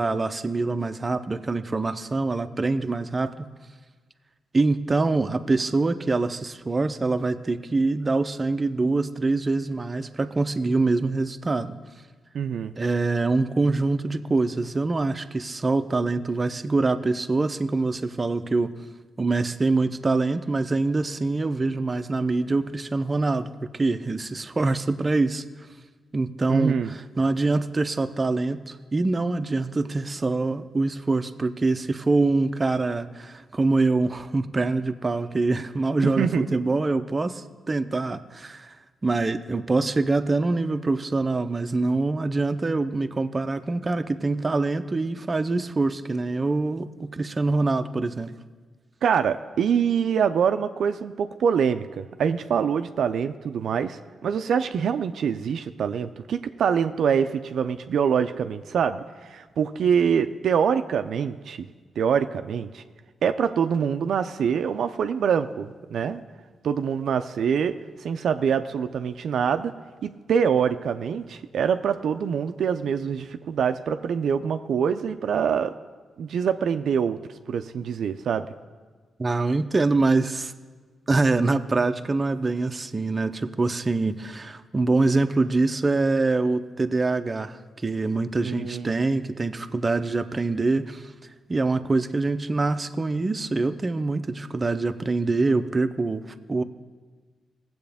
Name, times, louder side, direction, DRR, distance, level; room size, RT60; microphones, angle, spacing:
voice 1, 0.0-3.5 4.5-11.7 12.8-18.7 19.2-25.4 26.1-38.8 39.0-48.3 79.2-80.5 81.1-91.1 91.5-96.6, right 3 dB, 30° right, 8 dB, 0.5 m, -24 dB
voice 2, 12.3-12.7 26.5-26.9 36.0-36.5 49.0-61.7 62.0-62.8 63.2-66.2 66.6-67.8 68.0-69.7 70.0-75.7 76.2-77.2 77.5-78.5 88.4-88.9, right 7 dB, 75° right, 9 dB, 0.4 m, -25 dB
18.5 x 7.7 x 3.5 m, 1.4 s
cardioid pair, 95°, 0 cm